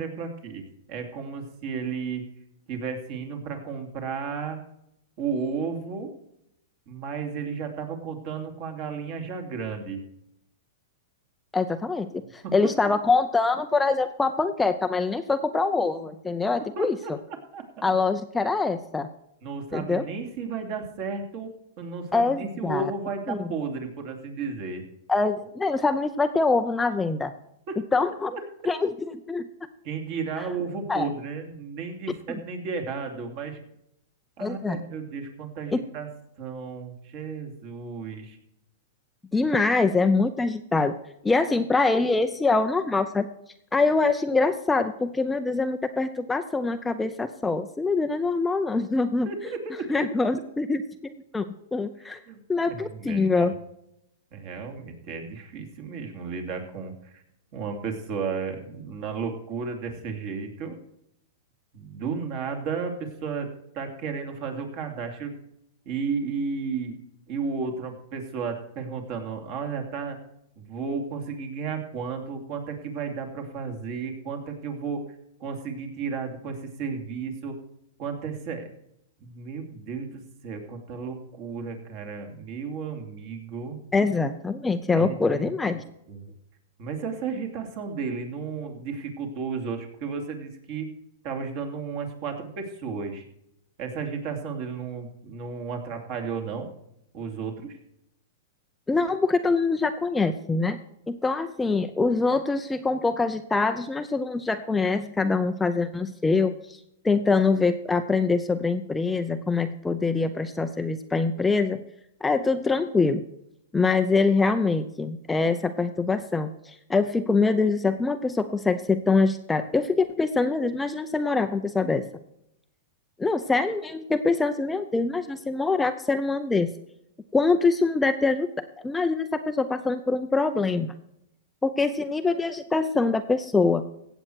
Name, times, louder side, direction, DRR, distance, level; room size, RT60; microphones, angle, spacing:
voice 1, 0.0-2.3 2.7-4.6 5.2-6.1 6.9-10.0 12.4-12.5 16.8-17.1 17.5-17.9 19.4-24.8 27.7-27.8 28.3-28.4 29.8-33.6 34.4-36.1 36.4-38.4 49.2-50.0 52.3-52.4 52.7-53.5 54.3-57.2 57.5-60.8 61.7-63.5 63.7-65.3 65.8-67.0 67.3-70.2 70.6-75.0 75.4-77.6 78.0-78.7 79.2-83.8 84.9-85.4 85.6-85.8 86.1-86.3 86.8-90.9 91.2-93.2 93.8-96.7 97.1-97.7, right 5 dB, 45° right, 4 dB, 2.7 m, -33 dB
voice 2, 11.5-17.2 17.8-19.1 19.7-20.0 22.1-22.9 23.3-23.5 25.1-27.3 27.9-28.3 28.7-28.9 29.3-29.5 30.4-30.5 30.9-31.1 34.4-34.8 35.7-35.8 39.3-40.9 41.2-43.3 43.7-49.3 49.9-51.5 51.7-52.2 52.5-53.5 83.9-85.8 98.9-100.8 101.1-106.8 107.0-111.8 112.2-113.2 113.7-122.1 123.2-126.7 127.3-128.5 128.8-130.9 131.6-133.9, left 3 dB, 10° left, 7 dB, 0.6 m, -24 dB
16.0 x 7.9 x 4.6 m, 0.78 s
hypercardioid pair, 140°, 0 cm